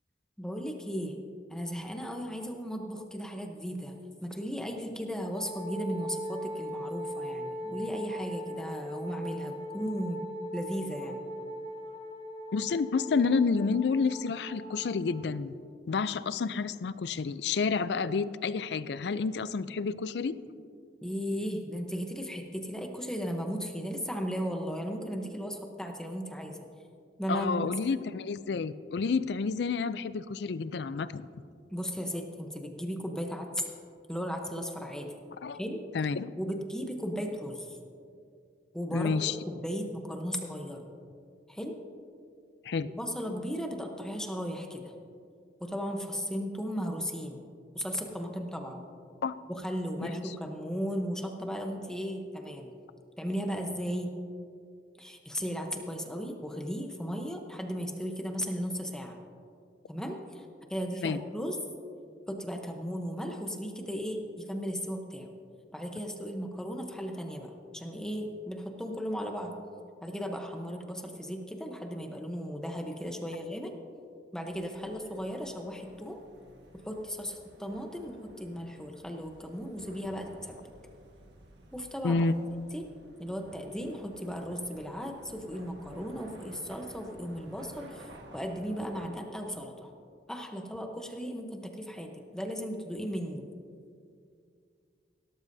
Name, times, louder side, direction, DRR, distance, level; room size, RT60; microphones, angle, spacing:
voice 1, 0.4-1.2 1.5-10.2 10.5-11.2 21.0-26.6 27.2-27.6 31.7-33.6 34.1-35.1 35.6-35.8 36.4-37.8 38.7-40.9 41.5-41.8 42.9-44.9 45.6-47.4 47.7-48.9 49.5-52.7 53.2-54.1 55.0-59.2 59.9-60.4 60.7-61.6 62.3-65.3 65.7-69.5 70.0-73.7 74.3-76.2 76.8-80.6 81.7-82.3 82.7-82.9 83.2-89.9 90.3-93.4, equal, 5° left, 3 dB, 0.9 m, -36 dB
Wind instrument woodwind instrument, 5.3-15.3, equal, 35° left, 2.4 m, -39 dB
voice 2, 12.5-15.5 15.9-20.4 27.3-31.2 35.4-35.6 35.9-36.3 38.9-39.4 42.6-42.9 49.2-49.4 50.0-50.1 61.0-61.2 82.0-82.3, left 5 dB, 70° left, 15 dB, 0.4 m, -29 dB
sound 1, 74.5-89.1, right 1 dB, 85° right, 1.4 m, -53 dB
17.0 x 13.0 x 2.7 m, 2.3 s
head